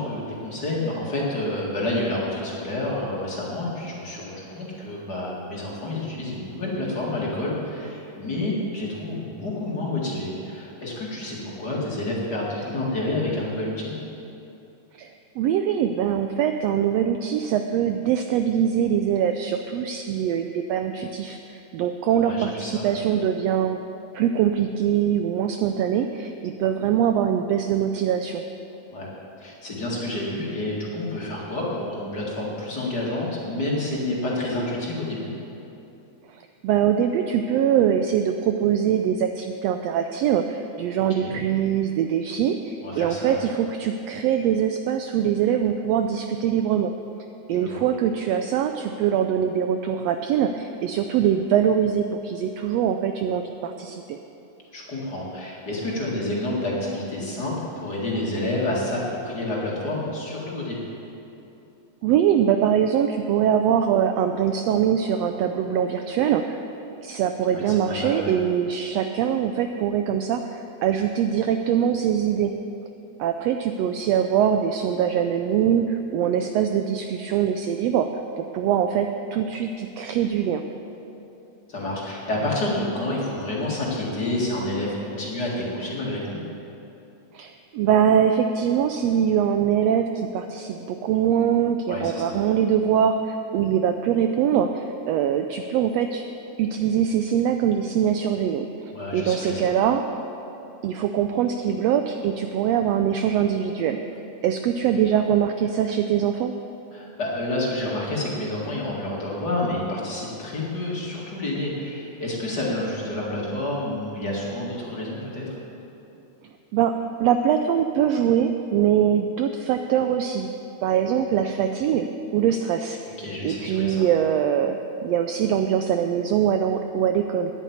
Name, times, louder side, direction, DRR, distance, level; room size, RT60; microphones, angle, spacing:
voice 1, 0.0-13.9 22.2-22.9 28.9-29.1 29.4-35.3 41.2-41.4 42.8-43.4 47.6-47.8 54.7-60.9 67.5-68.3 81.7-86.4 91.9-92.4 98.9-99.7 106.9-115.6 123.2-124.0, left 1 dB, 35° left, -4 dB, 2.4 m, -29 dB
voice 2, 15.0-23.8 24.1-28.4 36.3-46.9 47.5-54.2 62.0-66.6 67.0-72.5 73.2-78.1 78.4-80.6 87.3-96.2 96.6-100.0 100.8-104.0 104.4-106.5 116.7-116.9 117.2-120.5 120.8-122.1 122.3-123.0 123.4-124.8 125.0-127.5, right 9 dB, 80° right, 6 dB, 1.5 m, -23 dB
10.0 x 9.2 x 9.4 m, 2.9 s
omnidirectional pair, 3.4 m